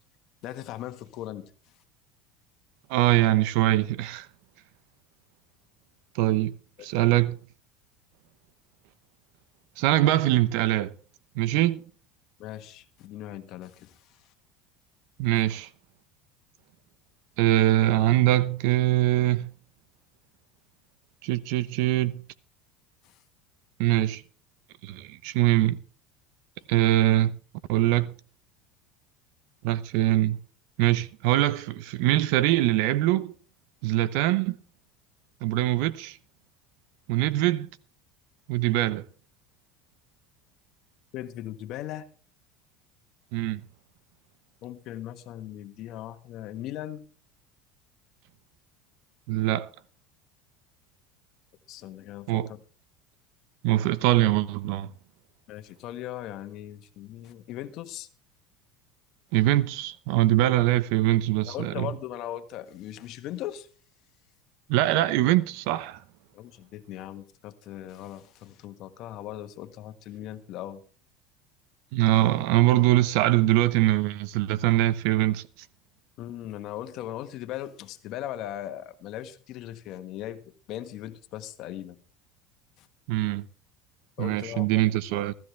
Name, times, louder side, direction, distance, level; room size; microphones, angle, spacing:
voice 1, 0.4-1.5 12.4-14.2 23.0-23.2 41.1-42.1 44.6-47.1 51.7-52.6 55.5-58.1 61.4-63.7 66.3-70.8 76.2-82.0 82.8-82.9 84.2-84.8, left 12 dB, 55° left, 1.5 m, -39 dB
voice 2, 2.9-4.3 6.1-7.5 9.8-10.9 11.3-11.8 15.2-15.7 17.4-19.5 21.2-22.2 23.8-24.2 24.8-25.8 26.7-27.3 27.7-28.1 29.6-30.4 30.8-33.3 33.8-34.6 35.4-36.2 37.1-37.7 38.5-39.1 43.3-43.6 49.3-49.7 52.3-52.5 53.6-54.9 59.3-61.9 64.7-66.0 71.9-75.4 83.1-83.5 84.2-85.3, right 15 dB, 70° right, 0.8 m, -23 dB
15.0 x 13.5 x 3.3 m
supercardioid pair, 130°, 0 cm